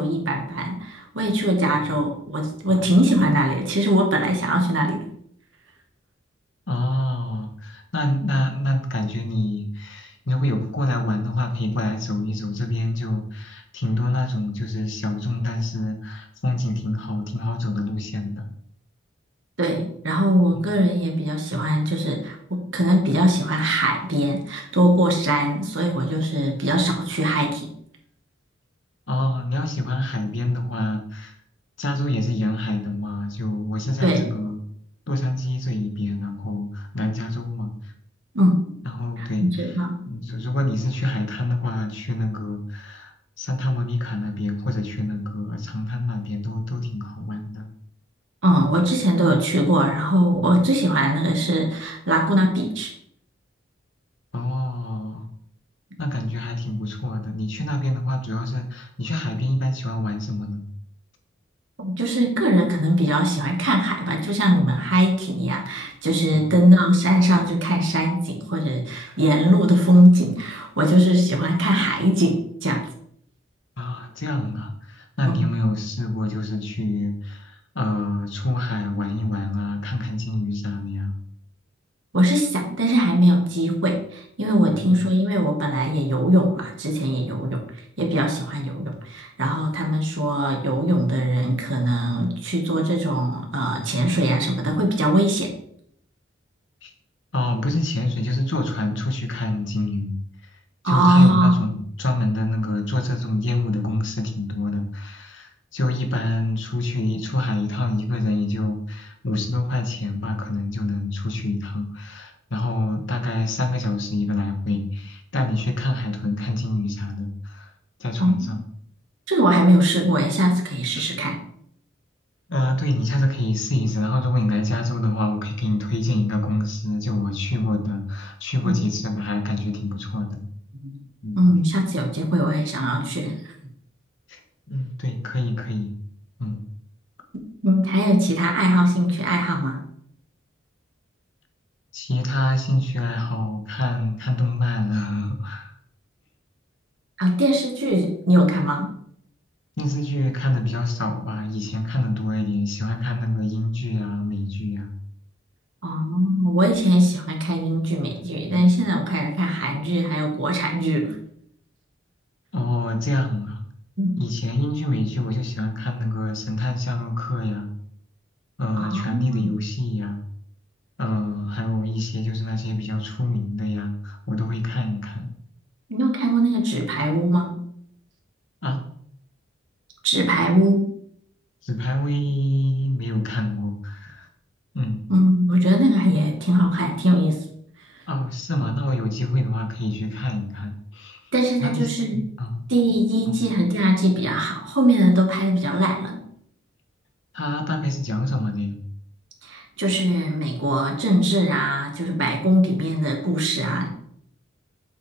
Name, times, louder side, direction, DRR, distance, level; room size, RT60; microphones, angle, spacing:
voice 1, 0.0-5.0 19.6-27.7 34.0-34.2 38.3-38.6 39.2-40.0 48.4-52.9 61.8-72.9 75.2-75.4 82.1-87.6 88.0-95.5 100.8-101.6 118.2-118.5 119.3-121.4 128.6-128.7 130.8-131.0 131.4-133.4 137.6-139.8 147.2-148.9 155.8-161.2 164.0-164.2 168.8-169.5 175.9-177.5 180.0-180.9 185.1-187.4 191.3-192.1 192.7-196.2 199.4-203.9, equal, 80° right, 1 dB, 1.8 m, -20 dB
voice 2, 6.7-18.4 20.5-20.6 29.1-31.4 31.8-34.6 35.1-37.7 38.8-39.7 40.1-47.7 50.4-50.5 54.3-55.3 56.0-60.6 66.3-66.6 73.8-81.1 96.8-96.9 97.3-100.2 100.8-117.7 118.0-118.6 120.9-121.1 122.5-130.4 131.2-131.4 134.3-134.4 134.7-135.9 136.4-136.6 141.9-145.7 149.8-154.9 158.4-158.7 162.5-163.6 164.2-167.7 168.6-170.2 171.0-175.3 178.6-178.8 181.6-184.3 184.7-185.0 188.1-191.2 191.6-192.6 193.3-193.4 197.3-198.8, left 1 dB, 75° left, 5 dB, 1.3 m, -26 dB
7.7 x 7.1 x 3.5 m, 0.65 s
head